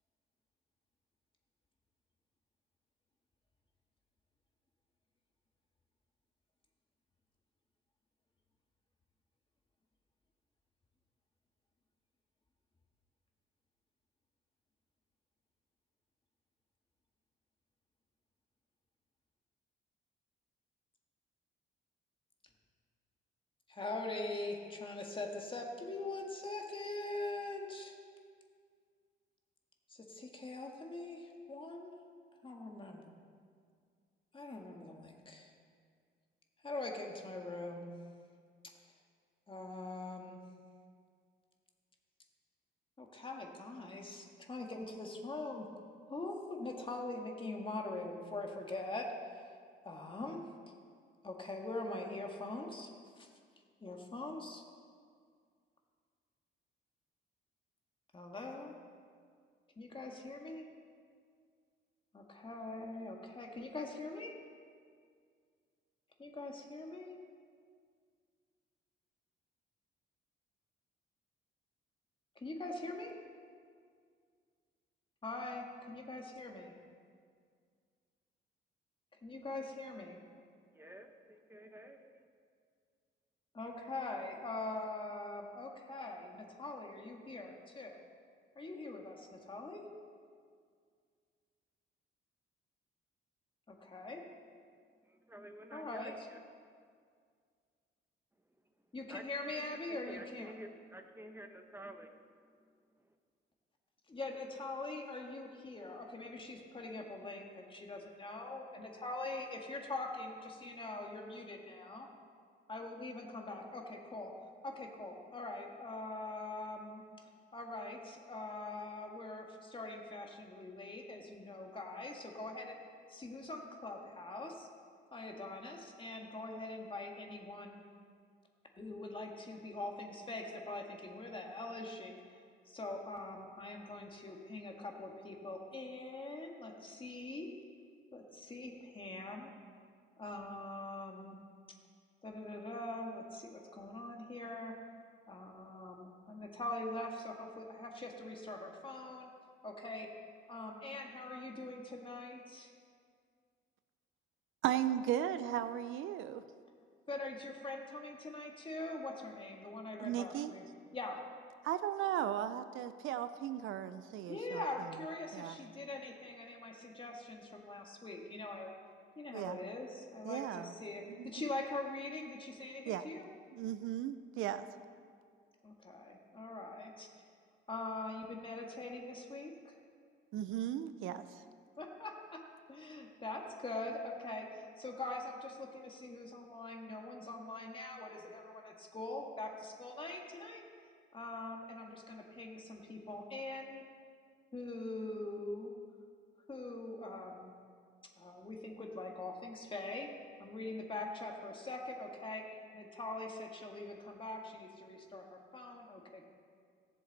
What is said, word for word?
Howdy, trying to set this up. Give me one second. Is it C K Alchemy one? I don't remember. I don't remember the link. How do I get into my room? Um, okay, guys, I'm trying to get into this room. Ooh, Natalie making you moderator before I forget. Um, okay, where are my earphones? Earphones. Hello? Can you guys hear me? Okay, okay. Can you guys hear me? Can you guys hear me? Can you guys hear me? Hi, can you guys hear me? Can you guys hear me? Yes, we can hear you. Okay, uh, okay. Natalie, are you here too? Are you here with us, Natalie? Okay. Natalie, we're not All right. hearing you. You can I hear me, Abby, or you I can't? can't hear, I can't hear Natalie. Yeah, Natalie, are you here? Okay, maybe she's putting up a link and she doesn't know. And Natalie, if you're talking, just so you know, you're muted now. I will leave and come back. Okay, cool. Okay, cool. All right. Um, all right. Uh, we're starting fashionably late, as you know, guys. So go ahead and see who's on Clubhouse. Hi, Adonis. And go ahead and invite anyone who would like to be all things Faye, because they're probably thinking, where the hell is she? So um, I am going to ping a couple of people in. Let's see. Let's see, Pam. Um, Da, da, da, da. Let's see what's going on here. Um, Natalie left, so hopefully I have, she has to restart her phone. Okay. Um, Anne, how are you doing tonight? I'm good. How are you? Good. Is your friend coming tonight too? What's her name? The one I read about two Nikki? days. Yeah. I don't know. I'll have to I'll ping her and see if she'll Yeah, I'm come. curious Yeah. if she did anything, any of my suggestions from last week. You know, I, you know how Yeah. it is. I like Yeah. to see it. Did she like her reading? Did she say anything Yeah. to you? Mm-hmm. Yes. Okay. All right. Uh, you've been meditating this week? Mm-hmm. Yes. That's good. Okay. So guys, I'm just looking to see who's online. No one's online now. What is it? Everyone at school? Back to school night tonight? Um, and I'm just going to ping some people in who who um, uh, we think would like all things Faye. I'm reading the back chat for a second. Okay. Natalie said she'll leave and come back. She needs to restart her phone. Okay.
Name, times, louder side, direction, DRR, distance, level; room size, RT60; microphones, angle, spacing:
voice 1, 23.7-28.0 29.9-32.0 32.4-33.0 34.3-35.5 36.6-38.0 39.5-40.4 43.0-45.7 46.1-49.6 49.8-50.4 51.2-52.9 53.2-53.3 53.8-54.6 58.1-58.8 59.8-60.6 62.1-64.3 66.2-67.2 72.3-73.2 75.2-76.8 79.1-80.2 83.5-88.0 88.5-89.8 93.7-94.2 95.7-96.1 98.9-100.5 104.1-112.1 112.7-114.3 114.6-117.0 117.5-122.8 123.1-124.7 125.1-127.8 128.8-132.4 132.6-137.5 138.1-139.5 140.2-141.4 142.2-144.7 145.3-149.3 149.6-150.1 150.5-152.7 157.1-160.6 160.9-161.2 164.3-168.7 169.1-173.3 175.6-177.1 177.7-179.7 181.8-182.4 182.7-190.6 191.1-193.8 194.5-195.7 196.5-197.5 198.2-200.1 200.4-206.2, left 2 dB, 25° left, 2 dB, 1.7 m, -43 dB
voice 2, 80.7-82.2 95.0-96.4 99.1-102.1 102.4-102.6 103.0-103.2, right 1 dB, 10° right, 6 dB, 0.9 m, -51 dB
voice 3, 154.6-156.4 160.0-160.5 161.6-164.9 165.3-165.6 169.3-169.6 170.2-170.7 171.1-171.3 172.9-173.1 173.5-174.7 180.3-181.3, right 11 dB, 85° right, 13 dB, 0.5 m, -36 dB
18.0 x 7.3 x 4.1 m, 2.1 s
cardioid pair, 90°, 20 cm